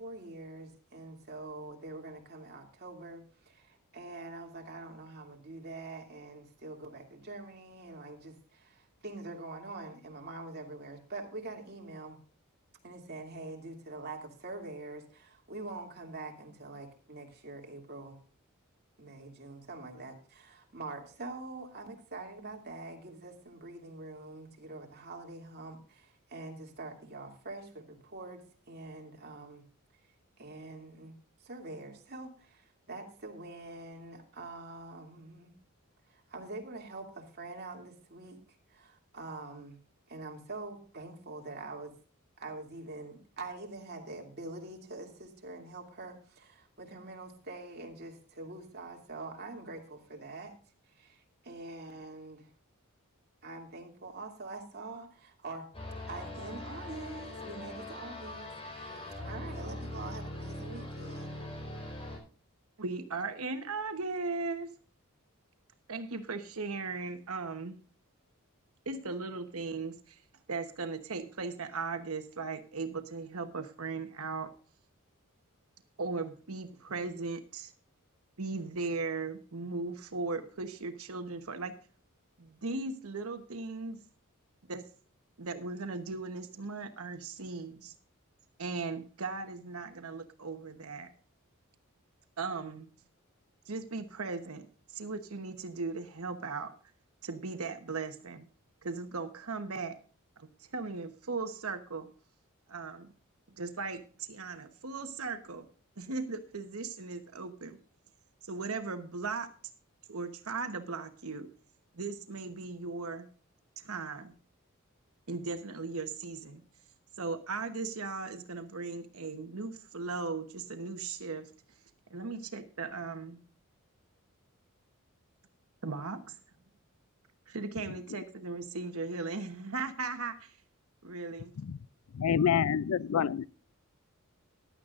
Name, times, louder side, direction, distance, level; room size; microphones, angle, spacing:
voice 1, 0.0-12.2 12.8-18.2 19.0-29.6 30.4-31.1 31.4-35.5 36.1-38.4 38.7-39.8 40.1-41.9 42.4-50.5 50.9-52.5 53.4-55.7 56.1-61.5, right 2 dB, 50° right, 2.7 m, -45 dB
reverse nothing, 55.7-62.2, left 1 dB, 25° left, 4.8 m, -41 dB
voice 2, 62.8-64.8 65.9-67.8 68.9-70.2 70.5-74.5 76.0-77.7 78.4-81.8 82.4-84.0 84.7-84.9 85.4-87.9 88.6-91.1 92.4-92.9 93.6-96.7 97.2-98.5 98.8-100.0 100.4-102.1 102.7-103.1 103.5-105.7 106.0-107.8 108.5-109.5 110.1-111.5 111.9-113.3 113.8-114.3 115.3-116.6 117.2-121.5 122.1-123.4 125.8-126.4 127.5-130.6 131.0-131.5, right 4 dB, 75° right, 1.1 m, -37 dB
voice 3, 132.1-133.5, left 8 dB, 70° left, 0.4 m, -27 dB
15.5 x 11.5 x 2.5 m
head